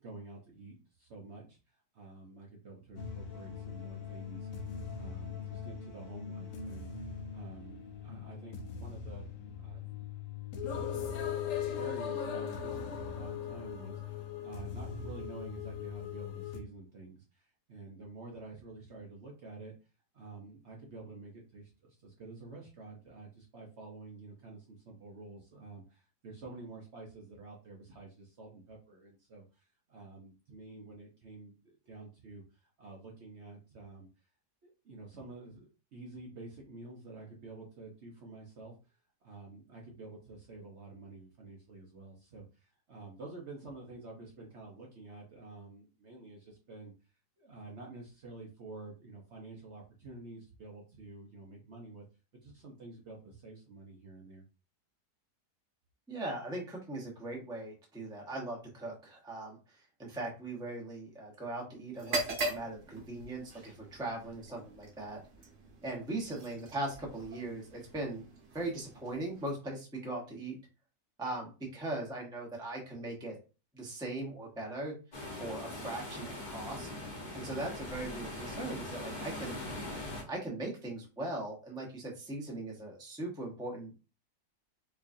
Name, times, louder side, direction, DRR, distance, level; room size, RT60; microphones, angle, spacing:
voice 1, 0.0-9.3 9.6-9.8 10.6-19.7 20.1-34.1 34.6-39.0 39.2-46.9 47.4-52.1 52.4-54.4, right 3 dB, 55° right, -1 dB, 0.8 m, -49 dB
sound 1, 3.0-16.6, left 7 dB, 65° left, 0.9 m, -40 dB
voice 2, 56.1-65.2 65.8-68.3 68.5-70.6 71.2-73.4 73.7-74.9 75.4-76.9 77.3-79.6 80.3-83.9, right 2 dB, 5° right, -1 dB, 0.6 m, -39 dB
sound 2, 61.9-69.8, right 2 dB, 75° right, 1.6 m, -41 dB
sound 3, 75.1-80.2, left 1 dB, 35° left, 0.9 m, -41 dB
4.6 x 2.4 x 2.6 m, 0.32 s
omnidirectional pair, 1.7 m